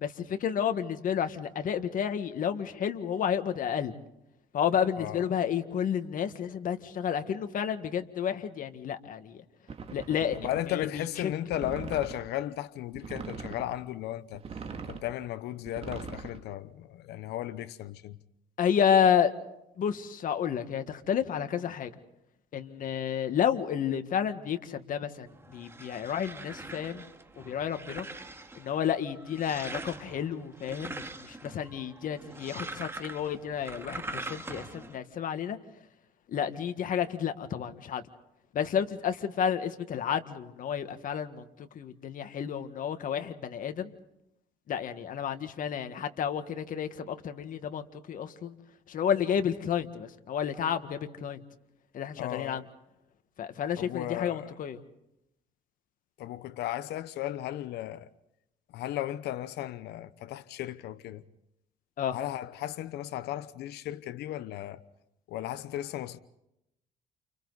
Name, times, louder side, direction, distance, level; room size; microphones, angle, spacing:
voice 1, 0.0-3.9 4.5-9.4 9.9-10.4 10.7-11.3 18.6-19.3 19.8-21.9 22.5-27.0 27.4-28.1 28.5-35.6 36.3-38.0 38.5-43.9 44.7-48.6 48.9-51.4 51.9-52.6 53.4-54.8 62.0-62.2, left 8 dB, 55° left, 1.8 m, -31 dB
sound 1, 9.7-10.8 11.5-12.3 12.9-13.7 14.3-15.1 15.6-16.4, right 5 dB, 35° right, 2.7 m, -41 dB
voice 2, 10.3-14.4 14.9-18.2 52.2-52.6 53.8-54.5 56.2-58.1 58.7-61.2 62.1-64.8 65.3-66.2, left 13 dB, 80° left, 0.9 m, -35 dB
sound 2, 25.3-35.0, right 2 dB, 15° right, 2.1 m, -43 dB
29.5 x 29.5 x 4.1 m
cardioid pair, 110°, 17 cm